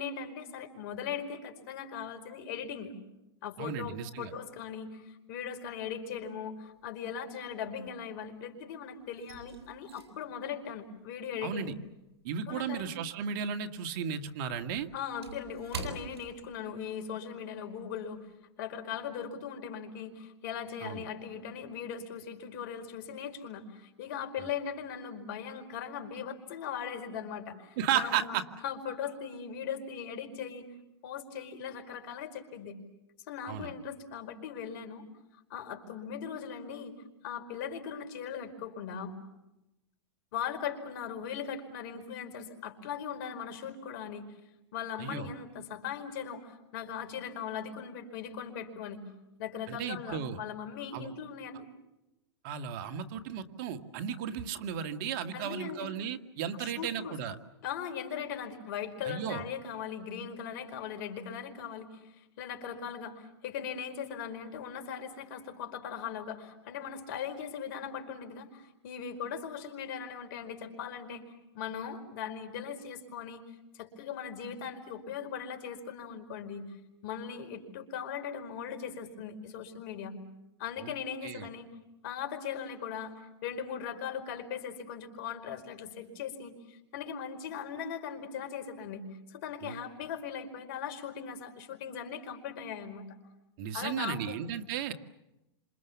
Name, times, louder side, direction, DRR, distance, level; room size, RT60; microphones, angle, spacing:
voice 1, 0.0-2.9 3.4-11.8 12.5-12.9 14.9-18.3 18.6-30.7 31.0-32.8 33.3-35.1 35.5-36.9 37.2-39.1 40.3-44.3 44.7-49.0 49.4-51.7 55.3-56.0 56.5-57.1 57.6-71.2 71.5-73.4 73.7-76.8 77.0-80.2 80.6-81.7 82.0-93.0 93.7-94.4, left 7 dB, 55° left, 5 dB, 4.9 m, -39 dB
voice 2, 3.6-4.3 11.4-11.7 12.2-14.9 20.8-21.1 27.8-28.4 33.5-33.7 45.0-45.3 49.7-50.4 50.9-51.1 52.4-57.4 59.0-59.4 81.2-81.5 89.6-89.8 93.6-94.9, right 8 dB, 50° right, 8 dB, 1.9 m, -34 dB
sound 1, 5.7-6.3 6.5-8.5 8.8-13.5 13.8-17.1 17.4-17.6 18.0-18.3, right 4 dB, 70° right, 7.7 m, -47 dB
28.5 x 27.0 x 7.2 m, 0.93 s
hypercardioid pair, 140°, 14 cm